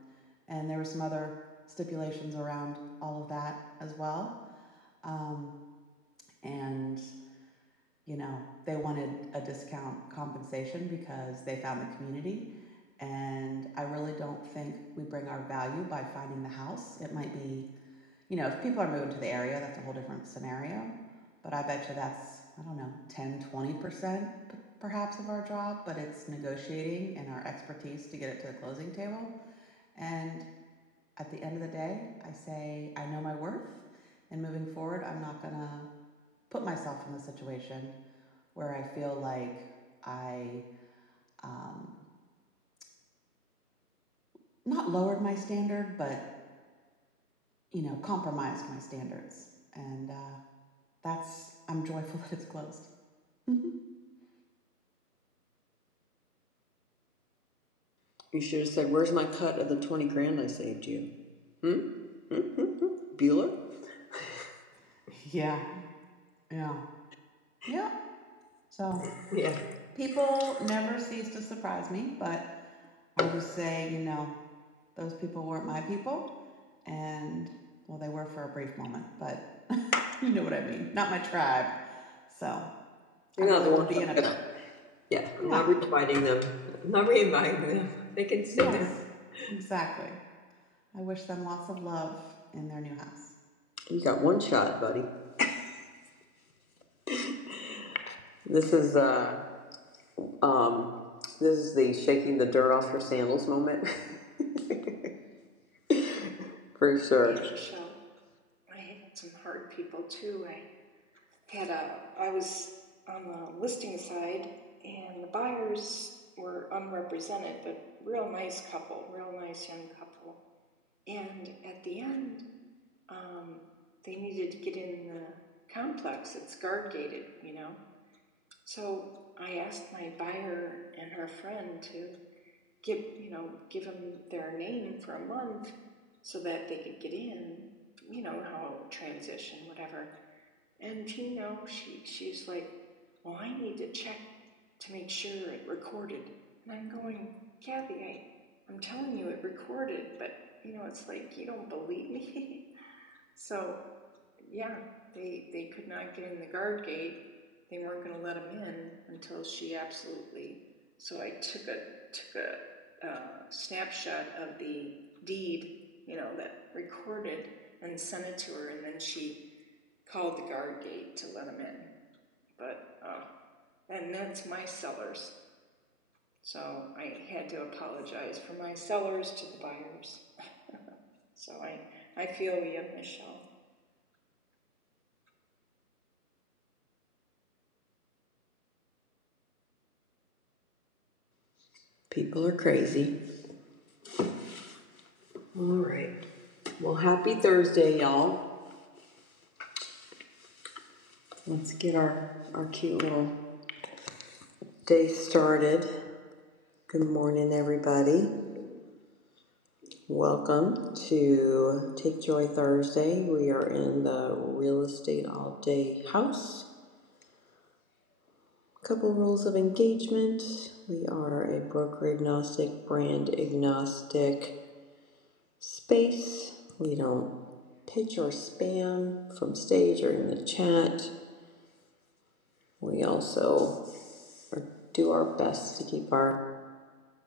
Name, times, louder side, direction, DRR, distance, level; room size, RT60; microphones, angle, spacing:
voice 1, 0.5-1.3 1.8-4.3 4.7-5.6 6.4-7.1 8.1-17.6 18.3-21.0 21.4-30.5 31.2-33.6 34.3-35.9 36.5-37.9 38.6-39.7 40.0-40.6 41.4-41.9 44.7-46.2 47.7-49.5 49.7-50.4 51.0-52.8 53.5-53.7 65.1-65.9 66.5-66.8 67.7-68.0 68.7-69.0 70.0-72.8 73.2-74.4 75.0-76.3 76.8-77.5 77.9-79.4 79.7-82.7 83.4-84.2 85.4-85.7 88.5-88.8 89.5-90.2 90.9-93.1, right 1 dB, ahead, -1 dB, 0.3 m, -36 dB
voice 2, 58.3-61.1 61.6-61.9 62.3-64.6 67.6-67.7 69.0-69.7 73.2-73.4 79.9-80.1 83.4-83.8 84.2-84.3 84.6-84.7 85.1-88.9 89.3-89.5 93.9-95.1 95.4-95.8 97.1-98.2 98.4-99.4 100.2-100.9 101.2-105.1 105.9-107.5 192.1-193.2 194.0-194.8 195.5-196.1 196.7-198.4 199.6-200.1 201.5-202.2 202.5-203.4 203.9-204.4 204.9-206.1 206.9-208.8 210.1-216.6 218.8-224.5 225.6-227.3 227.9-231.1 232.8-233.8 234.5-234.7 234.9-236.4, left 3 dB, 60° left, 9 dB, 0.7 m, -28 dB
voice 3, 107.2-108.0 108.7-110.7 111.1-111.2 111.5-112.7 113.1-114.5 114.8-116.1 116.4-120.3 121.1-122.4 123.1-123.6 124.0-125.4 125.7-127.8 128.7-129.1 129.4-132.2 132.8-135.7 136.2-137.7 138.0-140.1 140.4-140.5 140.8-142.7 143.2-144.2 144.8-146.3 146.7-147.3 147.6-148.2 148.7-150.3 150.6-153.8 154.4-154.9 155.1-157.2 157.7-160.6 161.0-161.9 162.1-162.6 163.0-164.9 165.2-165.7 166.1-167.5 167.8-169.4 170.1-171.9 172.6-173.3 173.9-175.3 176.4-181.0 181.4-183.4, right 1 dB, 50° right, 4 dB, 0.8 m, -39 dB
6.4 x 5.1 x 5.0 m, 1.5 s
figure-of-eight pair, 175°, 47 cm